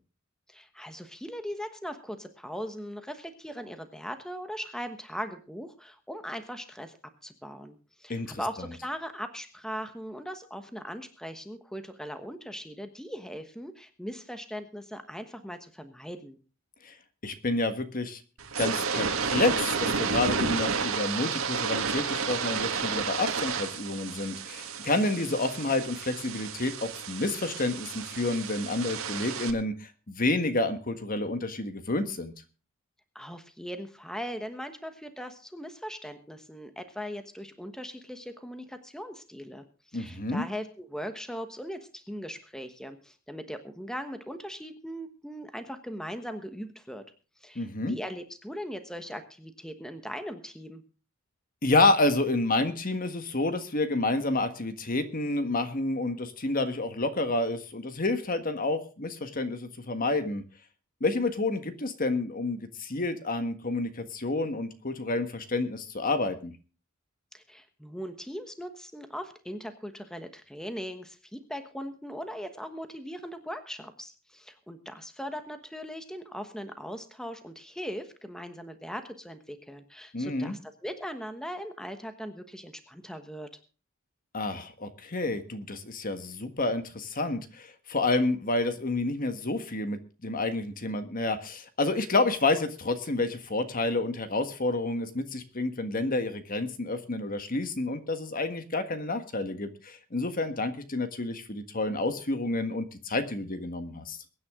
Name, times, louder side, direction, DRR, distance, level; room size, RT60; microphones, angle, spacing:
voice 1, 0.5-7.0 7.2-16.4 33.1-39.6 39.9-47.0 47.4-50.8 67.3-83.5, equal, 5° left, 8 dB, 1.1 m, -39 dB
voice 2, 8.1-8.4 16.8-16.9 17.2-18.2 18.6-32.3 39.9-40.4 47.5-48.0 51.6-60.4 61.0-66.5 80.1-80.6 84.3-104.2, left 2 dB, 40° left, 9 dB, 1.5 m, -29 dB
sound 1, 18.4-29.5, right 5 dB, 85° right, 1.8 m, -31 dB
22.5 x 9.6 x 3.6 m, 0.35 s
head